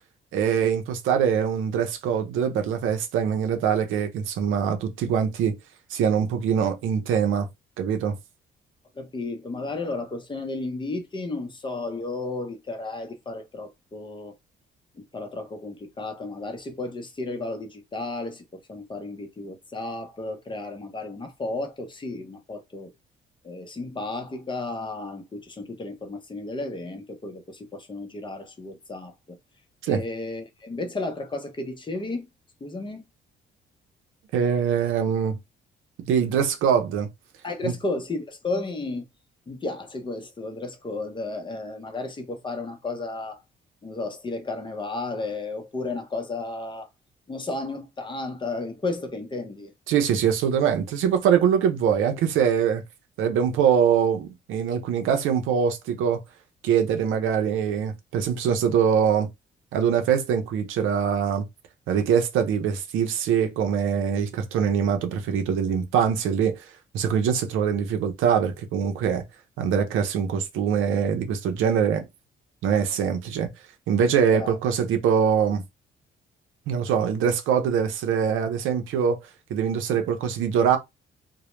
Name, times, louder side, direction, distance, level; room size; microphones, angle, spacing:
voice 1, 0.3-5.6 5.9-7.5 7.8-8.2 29.8-30.0 34.3-35.4 36.0-37.1 37.6-37.7 49.9-52.8 53.2-56.2 56.6-59.3 59.7-61.4 61.9-66.6 66.9-69.2 69.6-72.1 72.6-73.5 73.9-75.6 76.7-79.2 79.5-80.8, right 7 dB, 85° right, 0.6 m, -23 dB
voice 2, 9.0-14.3 15.0-18.4 18.7-22.9 23.4-29.4 29.9-32.3 32.6-33.0 37.4-39.1 39.5-43.4 43.8-46.9 47.3-49.7 74.3-74.6, left 2 dB, 25° left, 0.6 m, -33 dB
2.1 x 2.0 x 3.0 m
cardioid pair, 90°, 20 cm